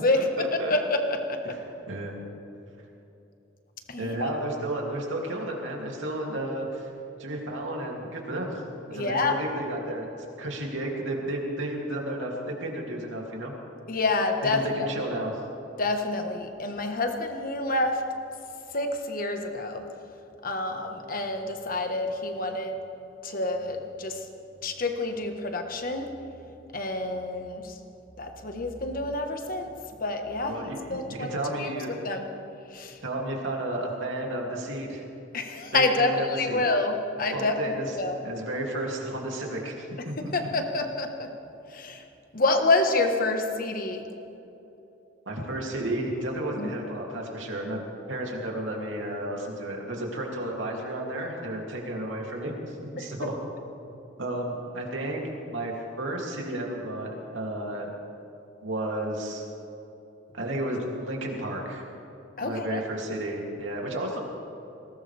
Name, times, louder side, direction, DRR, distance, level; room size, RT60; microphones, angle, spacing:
voice 1, 0.1-0.7 1.4-1.6 1.9-2.2 4.0-6.9 7.2-8.6 8.9-13.5 14.5-15.4 30.4-31.9 33.0-35.1 35.7-36.6 37.3-38.0 38.2-40.5 45.3-47.8 48.1-53.4 54.2-57.9 58.6-59.4 60.3-61.8 62.4-64.2, right 1 dB, 85° right, -1 dB, 2.8 m, -32 dB
voice 2, 0.7-1.6 3.9-4.3 8.9-9.4 13.9-14.9 15.8-18.0 18.7-19.8 20.4-22.8 23.2-24.2 24.6-26.1 26.7-27.7 28.2-29.7 30.0-30.6 30.9-31.7 32.0-32.2 32.7-32.9 35.3-38.2 40.2-41.3 41.7-42.0 42.3-44.0 46.6-46.7 53.0-53.3 62.4-62.8, left 2 dB, 50° left, 5 dB, 1.4 m, -28 dB
20.5 x 18.0 x 3.5 m, 3.0 s
head